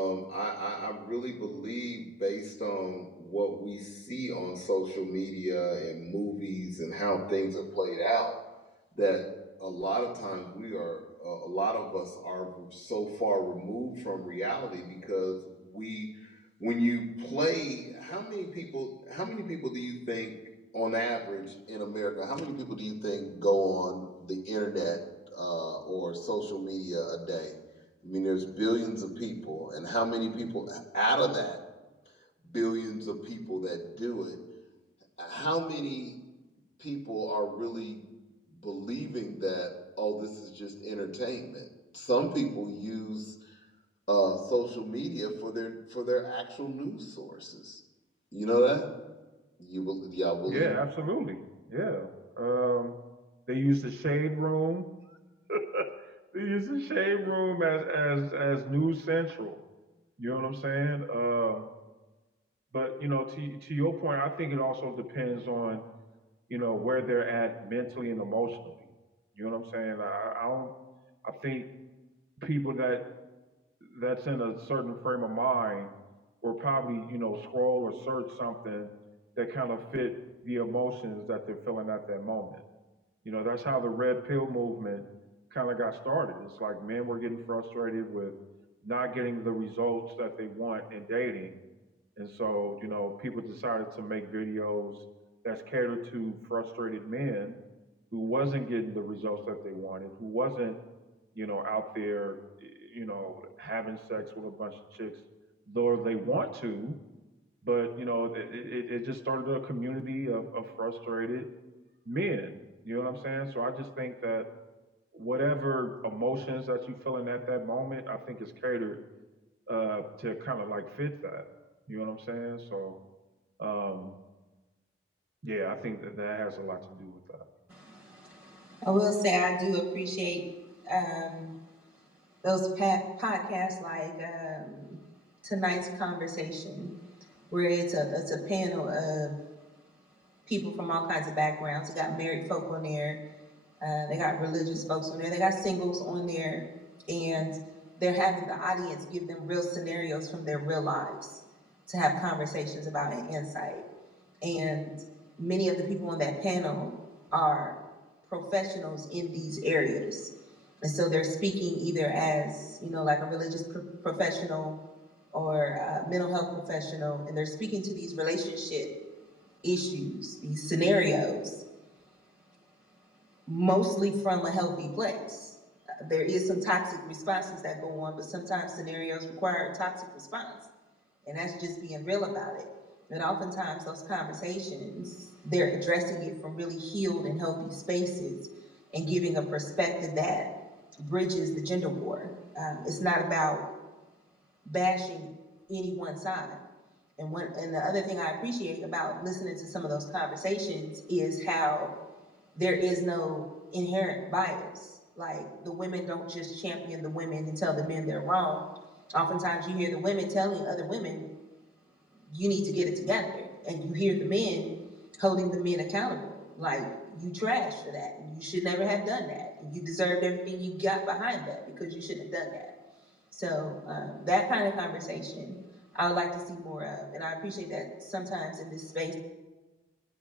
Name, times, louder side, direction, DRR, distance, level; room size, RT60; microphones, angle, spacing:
voice 1, 0.0-8.4 8.9-9.3 9.6-16.3 16.6-20.3 20.7-25.0 25.3-27.5 28.0-31.6 32.4-34.4 35.2-36.1 36.8-38.0 38.5-39.7 40.0-41.6 41.9-43.3 44.1-47.8 48.3-48.9 49.6-50.7, right 1 dB, 40° left, -1 dB, 2.3 m, -32 dB
voice 2, 50.5-51.4 51.7-52.1 52.4-52.9 53.5-54.8 55.5-55.9 56.3-59.5 60.2-61.6 62.7-65.8 66.5-68.7 69.4-70.7 71.2-71.6 72.4-73.0 73.9-75.9 76.4-78.9 79.4-80.1 80.4-82.6 83.3-85.0 85.5-88.3 88.8-91.6 92.2-94.9 95.4-97.6 98.1-100.8 101.4-102.3 102.6-105.1 105.7-107.0 107.6-111.4 112.1-112.5 112.8-114.5 115.1-119.0 119.7-121.4 121.9-122.9 123.6-124.1 125.4-127.4, right 2 dB, 55° right, 5 dB, 0.8 m, -31 dB
voice 3, 127.7-130.4 130.8-131.5 132.4-135.0 135.4-136.9 137.5-139.4 140.5-143.2 143.8-146.6 147.1-147.5 148.0-151.4 151.9-153.8 154.4-154.9 155.4-156.9 157.3-157.7 158.3-160.3 160.8-164.7 165.3-168.9 169.6-171.5 173.5-175.5 176.0-180.5 181.3-182.6 183.1-188.3 188.9-190.5 191.0-193.6 194.6-195.3 195.7-196.6 197.2-201.9 202.6-208.6 209.1-211.2 212.3-214.7 215.2-222.7 223.3-225.6 225.9-229.1, equal, 10° right, -3 dB, 4.0 m, -31 dB
24.0 x 12.0 x 2.4 m, 1.1 s
head